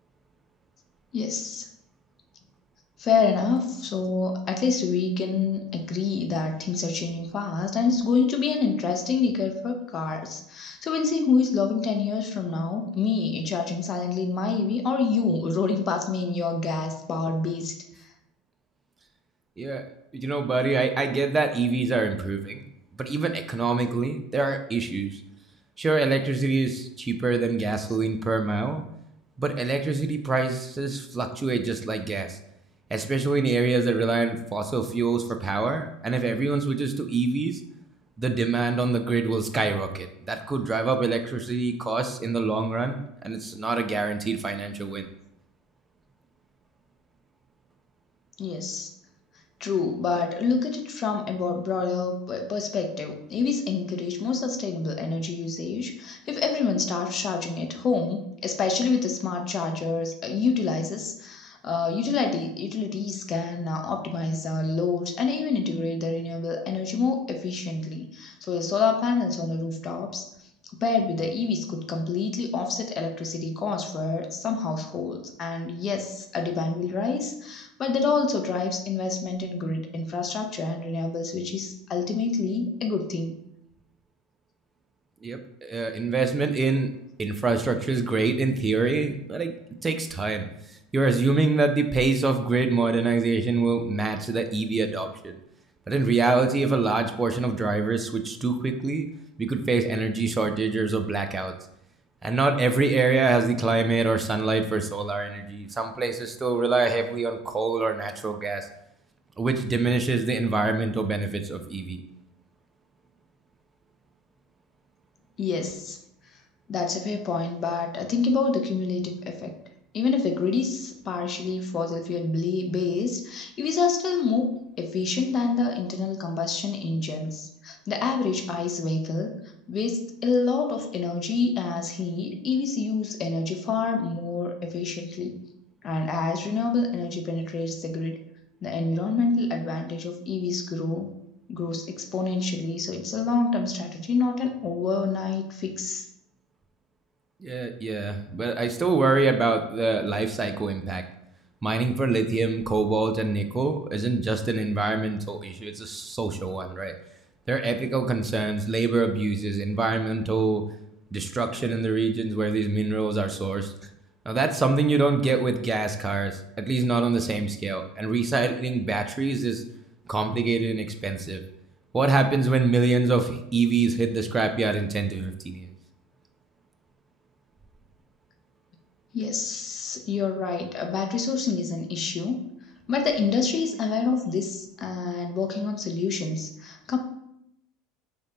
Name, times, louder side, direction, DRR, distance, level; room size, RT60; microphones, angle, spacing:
voice 1, 1.1-1.7 3.0-17.8 48.4-48.9 49.6-70.3 70.8-83.4 115.4-116.0 116.7-119.5 119.9-129.3 129.7-135.3 135.8-138.2 138.6-141.1 141.5-146.1 179.1-182.4 182.9-187.0, left 4 dB, 40° left, 4 dB, 0.6 m, -27 dB
voice 2, 19.6-19.9 20.1-22.6 23.0-25.2 25.8-28.8 29.4-32.4 32.9-37.6 38.2-45.1 85.2-86.9 87.2-89.5 89.8-90.5 90.9-95.4 95.9-99.1 99.4-101.5 102.2-108.7 109.4-112.0 147.4-151.0 151.6-156.9 157.5-160.6 161.1-163.7 164.3-169.6 170.1-171.4 171.9-175.7, right 3 dB, 20° right, 7 dB, 0.4 m, -25 dB
3.4 x 2.6 x 3.8 m, 0.78 s
hypercardioid pair, 80°, 0 cm